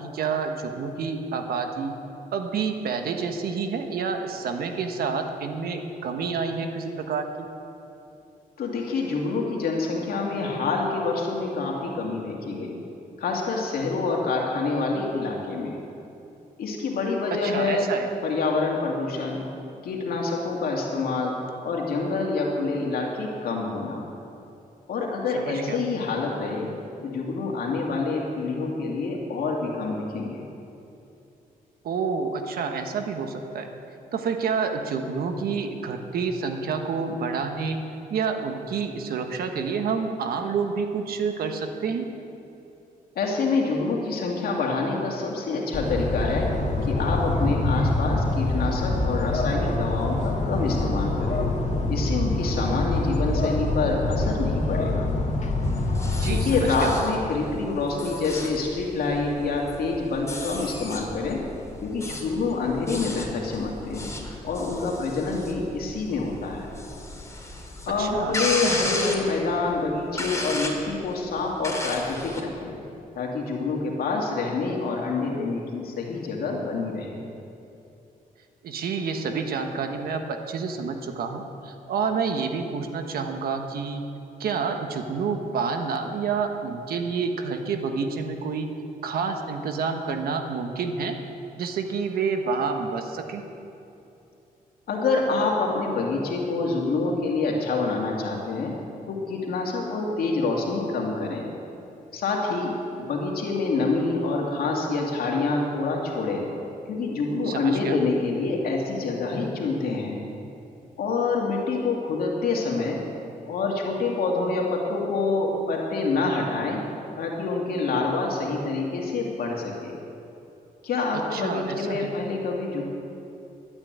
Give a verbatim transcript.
क्या जम्मू की आबादी अब भी पहले जैसी ही है या समय के साथ इनमें कमी आई है किसी प्रकार की? तो देखिए जुगनू की जनसंख्या में हाल के वर्षों में काफ़ी कमी देखी गई, खासकर शहरों और कारखाने वाले इलाके में। इसकी बड़ी वजह अच्छा, है ऐसा है। पर्यावरण प्रदूषण, कीटनाशकों का इस्तेमाल और जंगल या खुले इलाके कम होना। और अगर समझ ऐसे गया। ही हालत रहे तो जुगनू आने वाले पीढ़ियों के लिए और भी कम दिखेंगे। ओह! अच्छा ऐसा भी हो सकता है। तो फिर क्या जुगनुओं की घटती संख्या को बढ़ाने या उनकी सुरक्षा के लिए हम आम लोग भी कुछ कर सकते हैं? ऐसे में जुगनू की संख्या बढ़ाने का सबसे अच्छा तरीका है कि आप अपने आसपास कीटनाशक और रासायनिक दवाओं का कम इस्तेमाल करें। इससे उनकी सामान्य जीवन शैली पर असर नहीं पड़ेगा। जी, देखिए समझ गया। रात में कृत्रिम रोशनी जैसे स्ट्रीट लाइट या तेज बल्ब कम इस्तेमाल करें, क्योंकि जुगनू अंधेरे में बेहतर चमकते हैं और उनका प्रजनन भी इसी में होता है। अ, अच्छा, खुले हरे मैदान, बगीचे और मिट्टी को साफ और प्राकृतिक रखें, ताकि जुगनू के पास रहने और अंडे देने की सही जगह बनी रहे। जी ये सभी जानकारी मैं अब अच्छे से समझ चुका हूँ और मैं ये भी पूछना चाहूँगा कि क्या जुगनू पालना या उनके लिए घर के बगीचे में कोई खास इंतज़ाम करना मुमकिन है, जिससे कि वे वहाँ बस सकें? अगर आप अपने बगीचे को जुगनुओं के लिए अच्छा बनाना चाहते हैं, तो कीटनाशक और तेज रोशनी कम करें। साथ ही बगीचे में नमी और घास या झाड़ियाँ थोड़ा छोड़ें, क्योंकि जुगनू समझ अंडे गया। देने के लिए ऐसी जगह ही चुनते हैं। और मिट्टी को खुदते समय और छोटे पौधों या पत्तों को पत्ते ना हटाएं, ताकि उनके लार्वा सही तरीके से बढ़ सके। क्या आपके अच्छा, बगीचे ऐसा में है। पहले कभी जुग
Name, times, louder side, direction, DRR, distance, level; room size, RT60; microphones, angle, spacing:
voice 1, 0.0-1.9 2.3-7.5 17.4-18.1 25.3-25.8 31.8-33.7 34.1-37.8 38.1-42.1 56.2-57.1 68.0-68.8 78.6-84.0 84.4-88.7 89.0-91.2 91.6-93.4 107.4-108.0 121.3-122.1, right 5 dB, 80° right, 5 dB, 1.3 m, -28 dB
voice 2, 8.6-12.8 13.2-15.8 16.6-17.9 18.2-19.4 19.8-21.3 21.6-24.1 24.9-26.7 27.0-30.4 43.2-46.5 46.8-51.5 51.9-55.1 56.3-61.4 61.8-64.1 64.4-66.7 67.9-72.8 73.1-77.2 94.9-98.7 99.1-101.5 102.1-106.4 106.9-110.2 111.0-113.0 113.5-116.8 117.2-119.9 120.8-122.8, left 3 dB, 80° left, -1 dB, 2.4 m, -27 dB
sound 1, 45.7-56.6, left 2 dB, 50° left, 2.1 m, -25 dB
sound 2, 55.6-72.6, left 2 dB, 20° left, 2.4 m, -35 dB
12.5 x 8.7 x 9.2 m, 2.8 s
cardioid pair, 80°, 15 cm